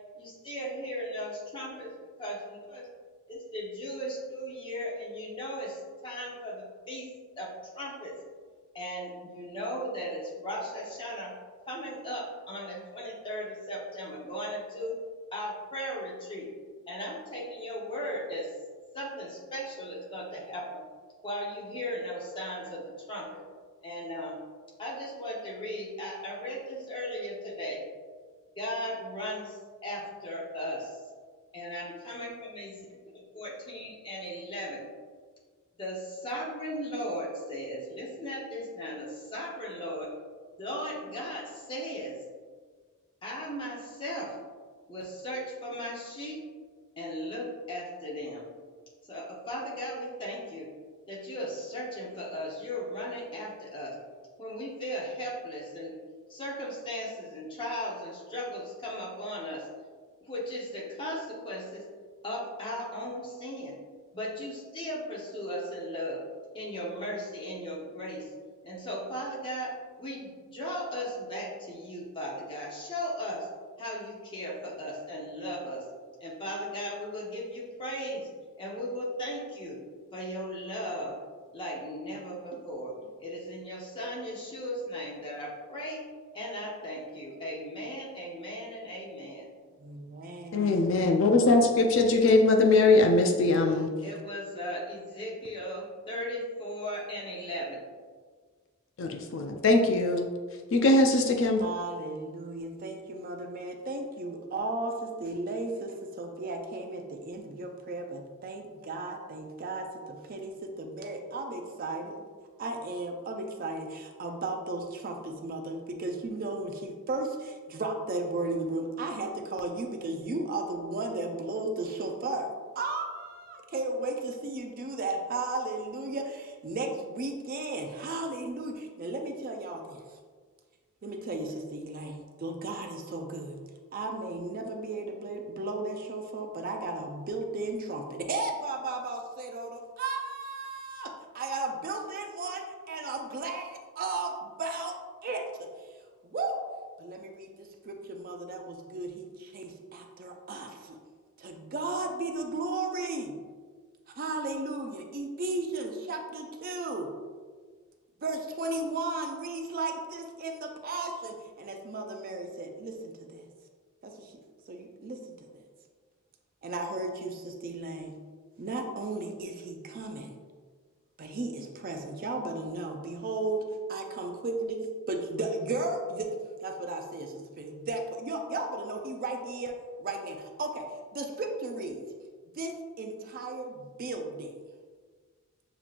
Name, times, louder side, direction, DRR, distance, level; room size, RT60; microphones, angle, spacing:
voice 1, 0.2-1.9 2.2-2.9 3.3-7.1 7.4-8.1 8.7-11.3 11.7-14.9 15.3-16.5 16.9-18.5 18.9-20.8 21.2-23.4 23.8-24.4 24.8-27.8 28.6-30.9 31.5-32.8 33.1-34.9 35.8-40.1 40.6-42.2 43.2-44.4 44.9-46.4 47.0-48.4 49.1-50.7 51.1-54.0 54.4-56.0 56.3-59.7 60.2-61.8 62.2-63.8 64.1-66.2 66.5-68.3 68.6-69.7 70.0-73.5 73.8-75.8 76.2-78.3 78.6-79.8 80.1-81.2 81.5-82.9 83.2-86.0 86.3-89.5 94.0-97.8, equal, 25° left, -4 dB, 0.9 m, -37 dB
voice 2, 89.8-90.9 101.6-112.2 112.6-130.0 131.0-133.6 133.9-145.0 145.2-145.5 146.3-146.6 147.0-151.0 151.4-153.3 154.1-157.1 158.2-163.4 164.0-164.4 164.7-165.5 166.6-168.2 168.6-170.3 171.2-174.8 175.1-180.9 181.1-182.0 182.5-184.6, right 2 dB, 40° right, 4 dB, 0.4 m, -35 dB
voice 3, 90.5-93.9 99.0-100.3 100.7-101.6, left 2 dB, 60° left, 3 dB, 0.4 m, -22 dB
6.9 x 2.8 x 2.5 m, 1.6 s
head